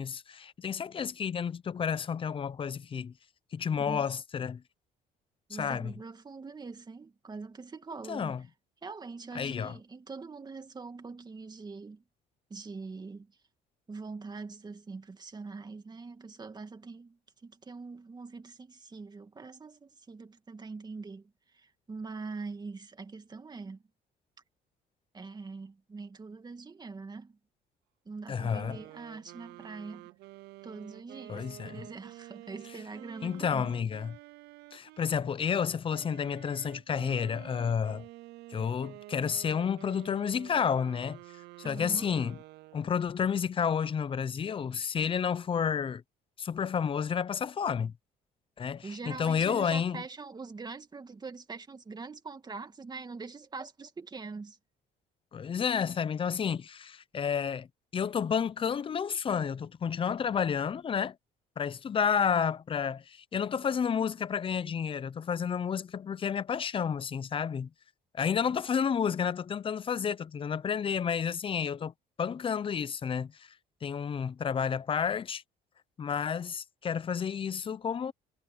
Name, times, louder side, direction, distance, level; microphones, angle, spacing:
voice 1, 0.0-3.1 3.5-4.6 5.5-5.9 8.1-8.4 9.3-9.7 28.3-28.8 31.3-31.8 33.2-34.2 34.7-38.0 38.5-41.2 41.6-42.4 42.7-46.0 46.4-47.9 48.6-50.0 55.3-57.7 57.9-61.2 61.6-67.7 68.1-71.9 72.2-73.5 73.8-75.4 76.0-78.1, left 7 dB, 30° left, 0.7 m, -31 dB
voice 2, 5.5-8.4 8.8-12.0 12.5-13.3 13.9-23.8 25.1-27.4 28.1-30.1 30.6-33.7 41.6-42.1 48.8-54.6, right 4 dB, 25° right, 2.2 m, -43 dB
sound 1, 28.3-35.3 35.9-43.1, right 18 dB, 80° right, 0.6 m, -50 dB
cardioid pair, 110°, 17 cm